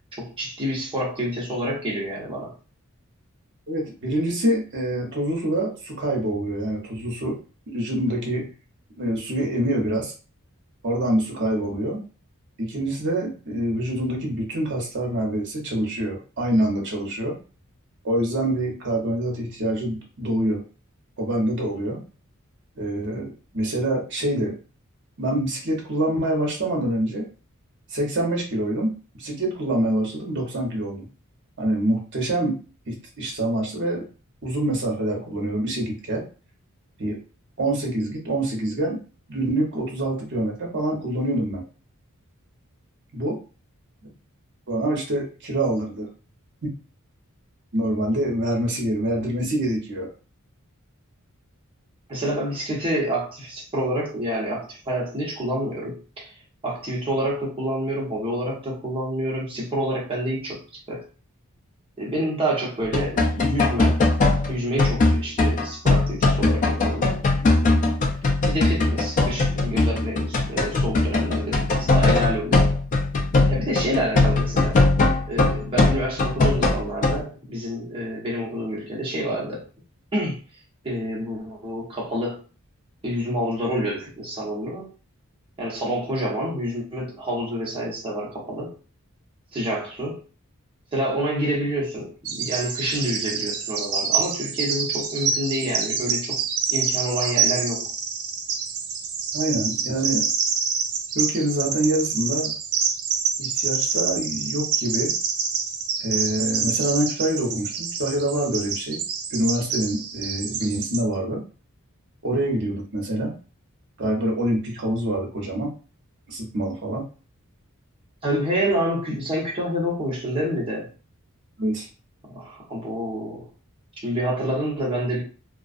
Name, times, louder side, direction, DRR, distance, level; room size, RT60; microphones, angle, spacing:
voice 1, 0.2-2.5 52.1-56.3 56.6-60.6 60.9-61.0 62.0-64.0 64.5-67.3 68.4-72.7 73.5-74.8 75.3-79.7 80.1-80.4 80.8-82.4 83.0-84.9 85.6-88.7 89.5-90.2 90.9-96.4 96.7-97.9 118.2-120.9 122.3-123.5 124.0-125.2, equal, 25° right, -4 dB, 0.9 m, -28 dB
voice 2, 3.7-7.4 7.7-8.5 9.0-10.1 10.8-12.0 12.6-17.4 18.0-20.6 21.2-22.0 22.8-24.5 25.2-27.3 27.9-31.1 31.6-32.6 32.9-34.0 34.4-36.2 37.0-37.2 37.6-39.0 39.3-41.6 43.1-43.4 44.7-46.1 47.7-50.1 99.3-100.3 101.1-102.5 103.4-105.1 106.0-109.0 109.3-111.4 112.2-113.3 114.0-115.7 116.3-117.0 121.6-121.9, right 1 dB, 55° right, 0 dB, 0.8 m, -25 dB
sound 1, 62.9-77.2, left 2 dB, 35° left, 0.4 m, -20 dB
Bird vocalization bird call bird song, 92.2-111.0, right 6 dB, 75° right, 0.4 m, -27 dB
2.3 x 2.3 x 2.5 m, 0.36 s
head